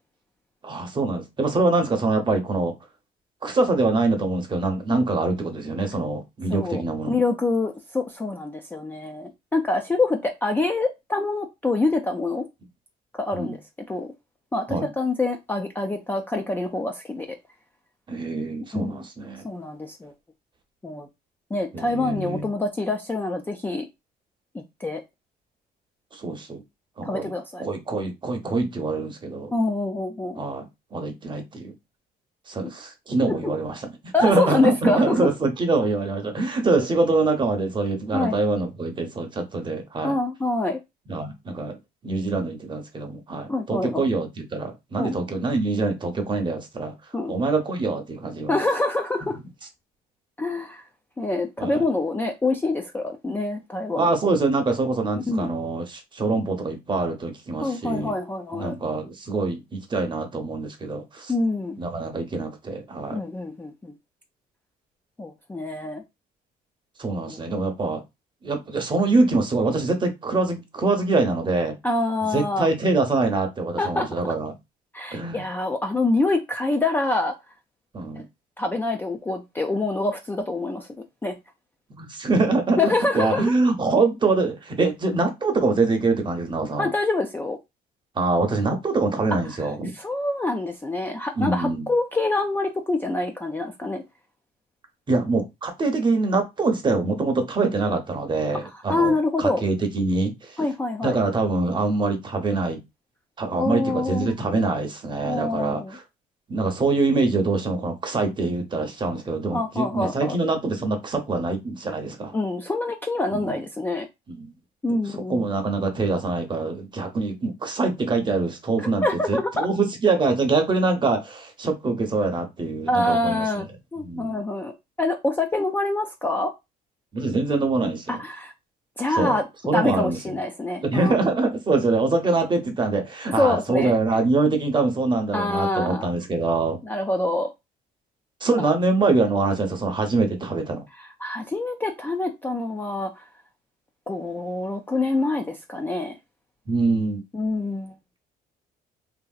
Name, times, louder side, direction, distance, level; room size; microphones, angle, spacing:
voice 1, 0.6-2.7 3.4-7.2 13.3-13.5 14.7-14.9 18.1-19.4 21.7-22.5 26.1-26.6 27.0-27.3 27.6-29.5 30.4-31.7 32.5-33.8 34.2-40.2 41.1-41.8 42.0-46.9 47.3-48.5 51.6-51.8 54.0-58.1 58.5-61.3 61.8-63.2 67.0-68.0 68.4-71.8 72.3-74.6 75.1-75.4 77.9-78.3 82.0-86.9 88.2-89.9 91.4-91.9 95.1-100.6 101.0-102.8 103.4-106.0 106.5-112.3 113.3-113.5 114.3-114.5 115.3-123.7 124.0-124.4 127.1-128.2 129.2-129.4 129.7-130.2 130.8-136.8 138.4-140.8 146.7-147.2, right 3 dB, 30° right, 0.8 m, -24 dB
voice 2, 6.5-6.8 7.1-12.5 13.2-13.6 13.9-14.1 14.5-17.3 18.7-19.0 19.4-20.1 20.8-21.1 21.5-23.9 24.5-25.0 27.0-27.7 29.5-30.5 33.4-33.5 34.1-35.2 38.1-38.4 40.0-40.8 43.5-44.1 45.0-45.2 47.1-47.3 48.5-49.4 50.4-50.8 51.2-54.1 55.3-55.5 57.6-58.8 61.3-61.8 63.1-63.9 65.2-66.0 67.3-67.4 71.8-72.7 73.8-74.1 74.9-77.4 78.6-80.9 81.2-81.3 82.8-83.5 86.8-87.6 89.6-94.0 98.7-99.6 100.6-101.2 103.6-104.4 105.2-106.0 109.5-110.4 112.3-114.1 114.8-115.5 119.0-119.7 122.9-124.7 125.0-126.5 128.1-128.5 129.0-129.4 129.7-131.3 133.3-133.9 135.3-136.1 136.8-137.5 138.6-138.7 141.0-143.2 144.1-146.2 147.3-147.9, left 2 dB, 10° left, 0.4 m, -26 dB
2.9 x 2.7 x 2.3 m
cardioid pair, 110°, 17 cm